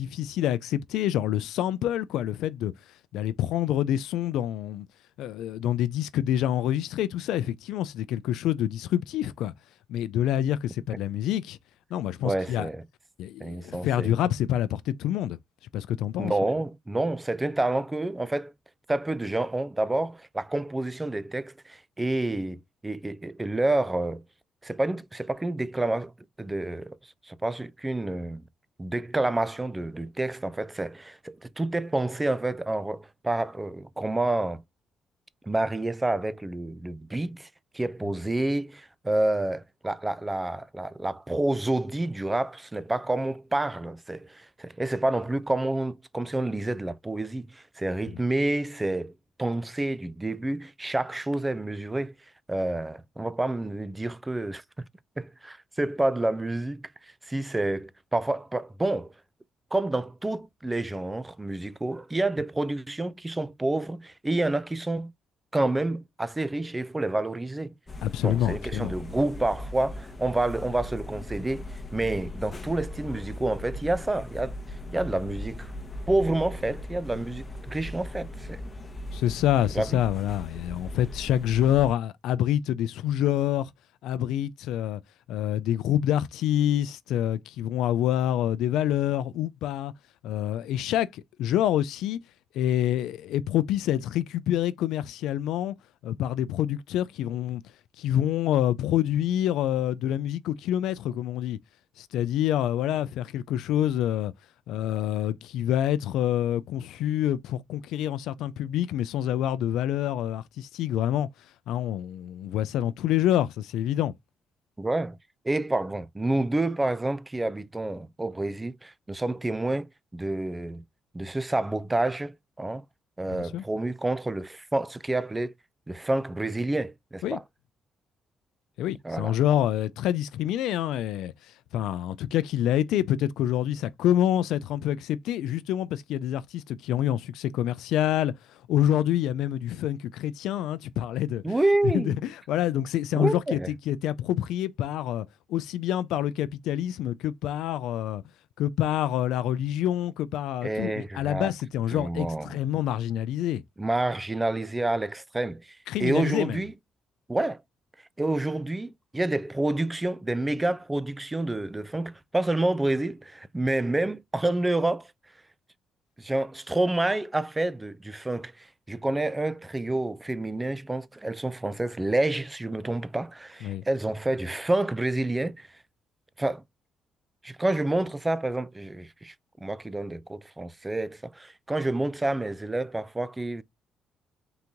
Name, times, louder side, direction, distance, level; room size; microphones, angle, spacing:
voice 1, 0.0-2.7 3.1-4.9 5.2-9.5 9.9-11.6 11.9-12.7 13.2-15.4 15.7-16.3 68.0-68.9 79.1-83.7 84.0-85.0 85.3-89.9 90.2-92.2 92.5-95.7 96.0-97.6 98.0-101.6 102.0-104.3 104.7-111.3 111.7-114.1 123.3-123.6 127.2-127.4 128.8-131.3 131.7-138.3 138.7-141.5 141.8-143.6 143.9-148.2 148.6-153.6 155.9-156.6 173.6-173.8, left 11 dB, 90° left, 0.4 m, -27 dB
voice 2, 12.2-12.9 13.4-14.1 16.2-18.5 18.9-24.2 24.6-26.1 26.4-27.0 27.2-28.5 28.8-34.6 35.4-37.5 37.7-49.1 49.4-52.1 52.5-54.9 55.2-56.9 57.3-59.1 59.7-65.1 65.5-67.7 68.2-74.5 74.9-75.7 76.1-78.6 79.7-80.0 114.8-115.2 115.4-120.8 121.1-122.8 123.2-125.5 125.9-127.4 129.0-129.4 141.4-142.2 143.1-143.7 150.6-151.5 151.9-152.6 153.8-156.7 157.3-157.6 158.2-165.1 166.2-175.7 176.4-176.6 177.4-179.3 179.6-183.6, right 2 dB, 15° right, 0.4 m, -28 dB
sound 1, 67.9-81.9, left 1 dB, 25° left, 0.9 m, -39 dB
3.9 x 2.9 x 3.5 m
cardioid pair, 90°, 0 cm